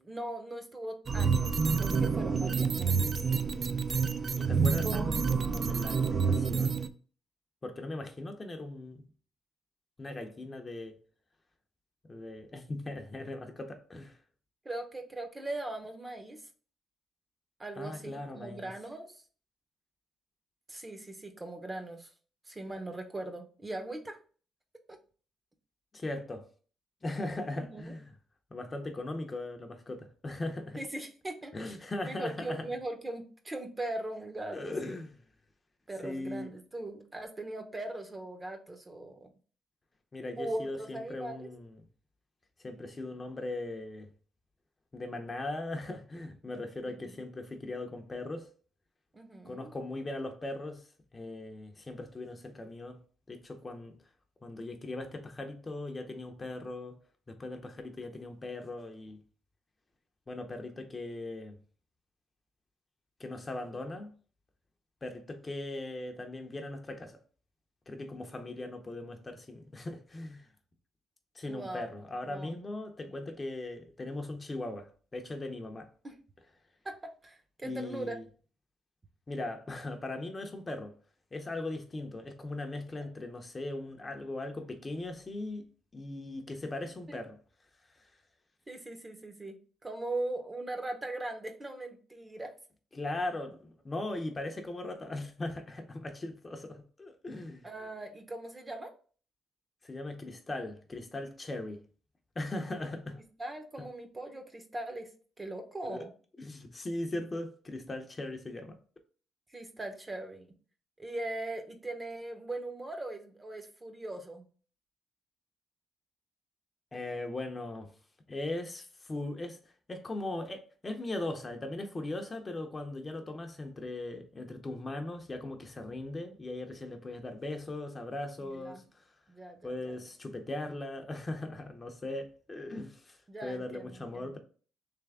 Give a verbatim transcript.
no, no estuvo años, creo que fueron varios meses. ¿Y te acuerdas algo como de la alimentación? Porque no me imagino tener un, una gallina de, de, de, de mascota. Creo que, creo que le dábamos maíz, algo Ah, así, claro, como maíz. granos. Sí, sí, sí, como granos, si mal no recuerdo. Y agüita. Cierto. Ujú. Bastante económico eh, la mascota. Sí, sí. Mejor que un, mejor que un, que un perro, un gato, sí. Perros Sí, grandes. ¿Tú has tenido perros o gatos o mira, yo he u sido otros siempre animales? un, siempre he sido un hombre de manada. Me refiero a que siempre fui criado con perros. Ujú. Conozco muy bien a los perros, eh, siempre estuvieron cerca mío. De hecho, cuando, cuando ya criaba este pajarito, ya tenía un perro. Después del pajarito ya tenía un perro. Y bueno, perrito que, que nos abandona. Perritos que también vienen a nuestra casa. Creo que como familia no podemos estar sin, sin un perro. Wow, Ahora no. mismo te cuento que tenemos un chihuahua. De hecho, es de mi mamá. Qué ternura. Y mira, para mí no es un perro. Es algo distinto. Es como una mezcla entre, no sé, un, algo, algo pequeño así y que se parece a un Sí, perro. sí, sí, sí, sí, sí. Como una rata grande, no mentiras. Claro, no, y parece como rata. Más chistoso. Ah, ¿y cómo se llama? Se llama Cristal, Cristal Cherry. Cristal, como mi pollo, cristales. Qué loco. Sí, cierto, Cristal Cherry se llama. Cristal Cherry. ¿Y, eh, ¿y tiene buen humor o es, o es furioso? Eh, bueno, es, fu- es, es como, es, es miedosa, y también es furiosa, pero cuando ya lo tomas entre, entre tus manos, ya como que se rinde y ahí recién le puedes dar besos, abrazos, Ya, ya, ya, ya, puedes chupetearla, no sé, ya puedes darle entiendo, mucho entiendo. amor.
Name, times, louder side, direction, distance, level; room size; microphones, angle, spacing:
voice 1, 0.0-3.1 4.8-5.0 14.6-16.4 17.6-19.1 20.7-22.1 22.5-24.2 24.9-25.0 27.5-27.9 30.7-31.5 32.0-34.9 35.9-39.3 40.4-41.5 46.9-47.2 49.1-49.7 71.5-71.9 72.2-72.5 76.0-76.2 76.8-78.2 87.1-87.2 88.7-89.6 89.8-92.5 97.6-98.9 103.4-105.1 105.4-106.1 109.5-110.5 111.0-114.5 128.4-128.8 129.3-130.0 133.3-134.4, right 2 dB, 25° right, 0.7 m, -40 dB
sound 1, 1.1-6.9, right 5 dB, 45° right, 0.3 m, -28 dB
voice 2, 4.4-6.8 7.6-9.0 10.0-11.0 12.1-14.2 17.8-18.7 25.9-26.5 27.0-28.1 28.5-30.8 31.5-32.7 34.5-35.2 36.0-36.5 40.1-41.8 42.6-44.1 44.9-48.5 49.4-53.0 53.3-53.9 54.4-57.0 57.3-59.2 60.3-61.6 63.2-64.1 65.0-67.2 67.9-70.5 71.3-75.9 77.6-78.2 79.3-80.9 81.3-85.7 85.9-87.4 92.9-97.7 99.8-101.8 102.4-103.2 105.8-106.0 106.4-108.8 116.9-117.9 118.3-129.1 129.6-134.4, left 2 dB, 25° left, 0.6 m, -39 dB
3.4 x 3.1 x 3.5 m
cardioid pair, 90°, 0 cm